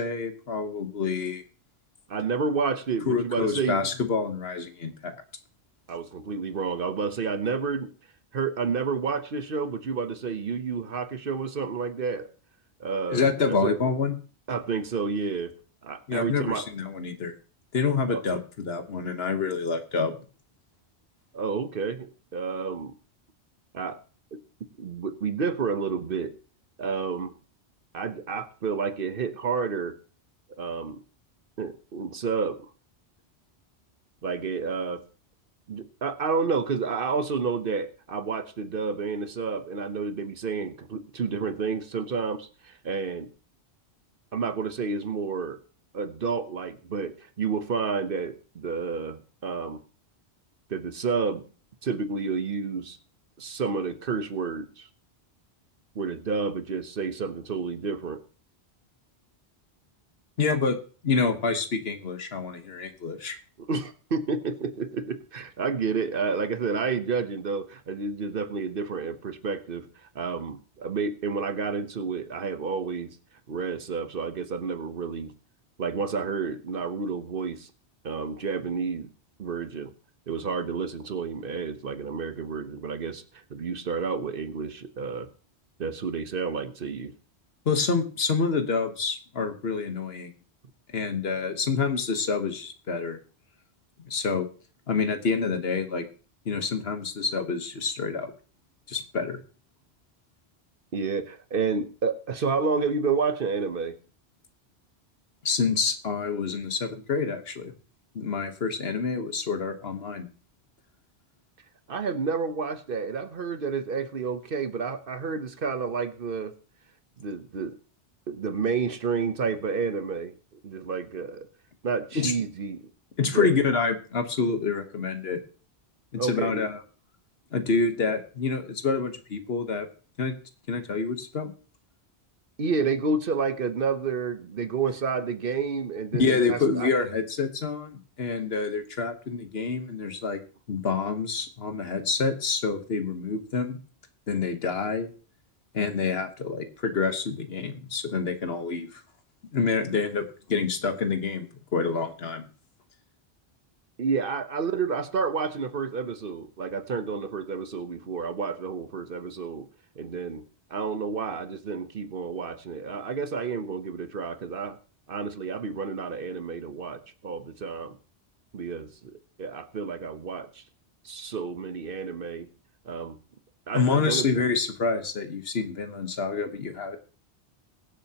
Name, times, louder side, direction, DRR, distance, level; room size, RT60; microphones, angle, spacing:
voice 1, 0.0-1.4 3.1-5.2 13.1-14.1 16.1-17.3 17.7-20.2 60.4-60.8 61.0-63.4 87.6-90.3 90.9-93.2 94.1-94.5 94.9-96.0 96.4-98.3 98.9-99.4 105.4-107.7 108.1-110.3 122.1-122.3 123.2-125.4 126.1-126.8 127.5-129.9 130.2-130.3 130.7-131.5 136.1-140.4 140.7-143.8 144.3-145.1 145.7-149.0 149.5-152.5 173.7-177.0, left 4 dB, 65° left, 7 dB, 1.4 m, -27 dB
voice 2, 2.1-3.8 5.9-7.9 8.3-12.3 12.8-13.7 14.5-15.5 15.8-16.7 18.1-18.2 21.3-22.9 23.7-24.0 24.3-24.4 24.8-26.3 26.8-27.3 27.9-30.0 30.6-31.0 31.6-32.7 34.2-35.0 35.7-43.3 44.3-45.6 45.9-49.8 50.7-51.4 51.8-53.0 53.4-54.9 55.9-58.2 63.6-73.2 73.5-75.3 75.8-77.7 78.0-79.1 79.4-79.9 80.3-85.3 85.8-87.1 100.9-104.0 111.9-116.5 117.2-117.8 118.3-120.4 120.6-121.5 121.8-122.9 123.3-123.6 126.2-126.6 132.6-136.9 154.0-159.7 160.0-160.4 160.7-164.8 165.1-168.0 168.5-170.6 171.0-172.5 172.8-173.2 173.7-174.3, right 5 dB, 60° right, 10 dB, 1.0 m, -30 dB
22.0 x 7.5 x 2.9 m, 0.38 s
omnidirectional pair, 1.1 m